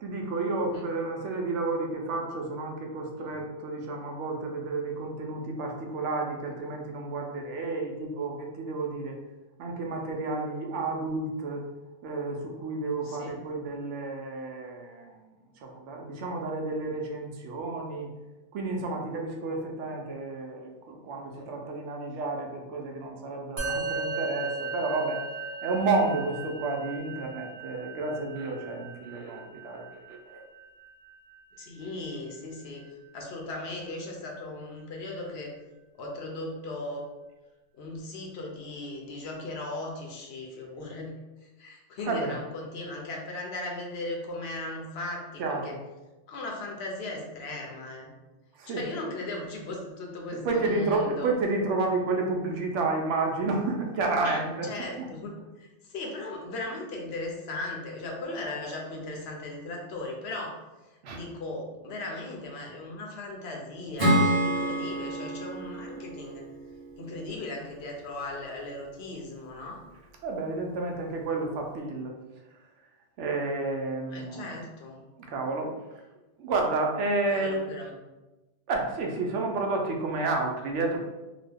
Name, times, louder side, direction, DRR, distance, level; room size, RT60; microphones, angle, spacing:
voice 1, 0.0-9.1 9.6-11.7 12.0-15.3 15.6-18.1 18.5-25.2 25.6-30.4 42.0-42.4 45.4-45.8 48.6-48.9 50.3-55.1 61.0-61.2 70.2-72.1 73.2-74.5 75.3-75.7 76.4-77.6 78.7-81.0, right 3 dB, 80° right, 1 dB, 0.9 m, -31 dB
voice 2, 13.0-13.4 31.6-32.9 33.1-35.5 36.0-37.1 37.8-41.2 41.6-45.8 46.3-48.1 48.7-51.3 54.2-60.6 60.9-66.5 67.0-69.8 74.1-75.0 77.3-78.0, left 2 dB, 65° left, 0 dB, 0.8 m, -37 dB
Musical instrument, 23.6-33.1, right 3 dB, 45° right, 0.8 m, -38 dB
Acoustic guitar / Strum, 64.0-67.4, right 1 dB, 30° right, 1.1 m, -28 dB
2.8 x 2.1 x 3.3 m, 1.1 s
omnidirectional pair, 1.2 m